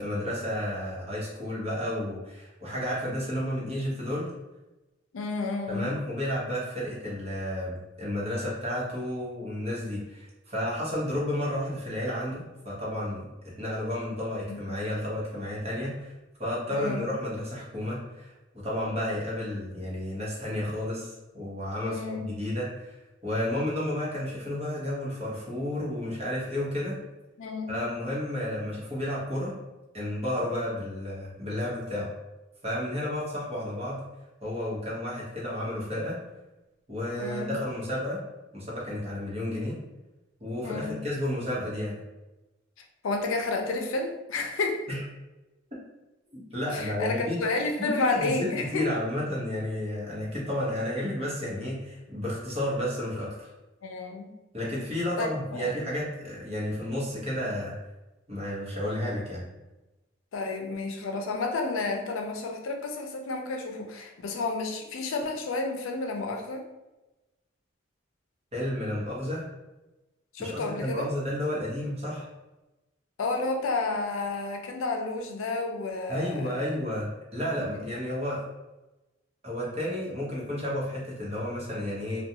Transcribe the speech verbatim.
في مدرسة high school بقى و... وحاجة، عارفة الناس اللي هم من ايجيبت دول؟ امم. تمام. وبيلعب بقى في فرقة ال- المدرسة بتاعته والناس دي. فحصل دروب مرة واحدة في العيلة عنده، فطبعا اتنقلوا بقى من طبقة اجتماعية لطبقة اجتماعية تانية، فاضطر إنه امم. يروح مدرسة حكومة. وطبعا بقى يقابل يعني ناس تانية خالص وعمل صحاب امم. جديدة. والمهم إن هم بقى كانوا شايفينه بقى جو الفرفور ومش عارف إيه وكده. امم. فالمهم لما شافوه بيلعب كورة انبهروا بقى بال... باللعب بتاعه. فمن هنا بقى اتصاحبوا على بعض، هو وكام واحد كده، وعملوا فرقة امم. ودخلوا مسابقة. المسابقة كانت على مليون جنيه، وفي الآخر امم. كسبوا المسابقة دي يعني. هو انت كده حرقت لي الفيلم. لا أنا انا يعني كان في سؤالي في الفيلم فيه عن تفاصيل ايه؟ كتير عامة يعني. أنا أكيد طبعا أنا قايل لك بس يعني إيه، باختصار بس مش أكتر. امم. لكن في لا طيب. طبعا يعني في حاجات يعني في النص كده ما مش هقولها لك يعني. طيب ماشي خلاص. عامة انت لما شرحت لي القصة حسيت ان انا ممكن اشوفه، بس هو مش في شبه شوية من فيلم لا مؤاخذة؟ فيلم لا مؤاخذة؟ مش شفته قصدك قبل لا مؤاخذة كده؟ ده اللي هو القديم صح؟ اه، اللي هو بتاع كندا علوش ده و ايوه ايوه، لا لا يعني هو هو التاني ممكن يكون شبهه في حته اللي هو مثلا يعني ايه،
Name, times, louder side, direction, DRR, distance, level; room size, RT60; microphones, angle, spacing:
voice 1, 0.0-4.3 5.7-13.3 13.6-16.1 16.4-18.3 18.6-23.0 23.2-27.0 27.7-29.5 29.9-32.1 32.6-34.0 34.4-36.2 36.9-38.2 38.5-39.8 40.4-42.0 44.9-45.0 46.3-47.4 47.8-53.5 54.5-57.8 58.3-59.4 68.5-69.5 70.4-72.3 76.1-78.4 79.4-82.2, left 1 dB, 30° right, -6 dB, 0.9 m, -32 dB
voice 2, 5.1-5.9 14.5-14.8 16.7-17.1 21.8-22.3 27.4-27.9 37.2-37.6 40.6-41.0 43.0-44.9 46.7-48.9 53.8-54.3 55.2-55.7 60.3-66.7 70.3-71.1 73.2-76.7 77.7-77.8, left 3 dB, 85° left, 3 dB, 0.4 m, -31 dB
2.4 x 2.2 x 2.8 m, 1.0 s
head